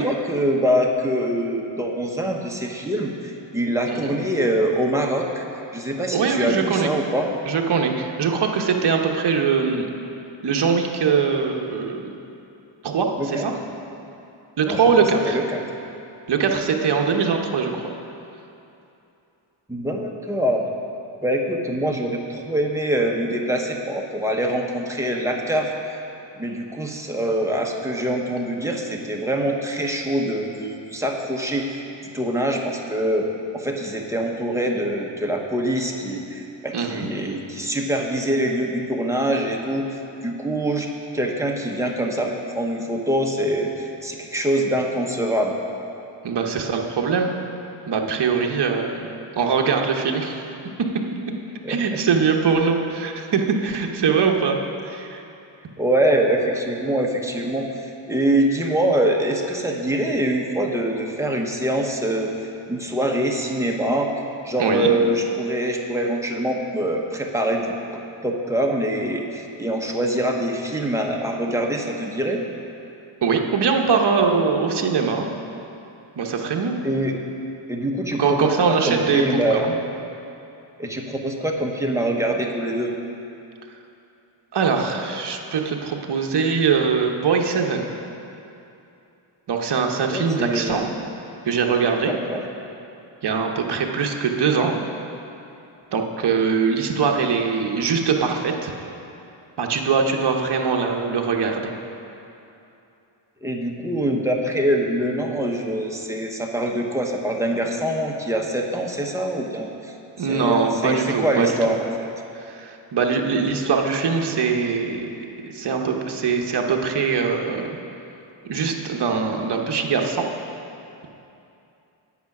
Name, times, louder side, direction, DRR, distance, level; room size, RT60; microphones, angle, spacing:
voice 1, 0.0-5.4 5.7-7.3 13.2-13.6 14.7-15.1 15.3-15.6 19.7-20.7 21.2-25.7 26.4-31.7 32.1-33.3 33.5-39.8 40.2-45.5 51.6-52.0 55.8-57.7 58.1-64.1 64.4-72.4 76.8-77.1 77.7-78.4 78.7-79.6 80.8-82.9 90.0-90.8 92.1-92.4 103.4-109.9 110.2-112.1, right 1 dB, 5° right, 0 dB, 0.9 m, -24 dB
voice 2, 6.1-6.9 7.5-9.9 10.4-12.1 12.8-13.5 14.6-15.4 16.3-17.9 36.7-37.1 46.2-47.3 47.9-49.0 49.4-50.4 51.7-55.2 64.6-64.9 73.2-75.3 76.2-76.8 78.2-79.7 84.5-87.9 89.5-90.8 91.4-92.1 93.2-94.8 95.9-98.7 99.6-101.7 110.2-111.7 112.4-115.1 115.4-117.8 118.5-120.2, right 5 dB, 55° right, 2 dB, 0.9 m, -22 dB
8.5 x 8.1 x 5.9 m, 2.8 s
wide cardioid pair, 130°, 49 cm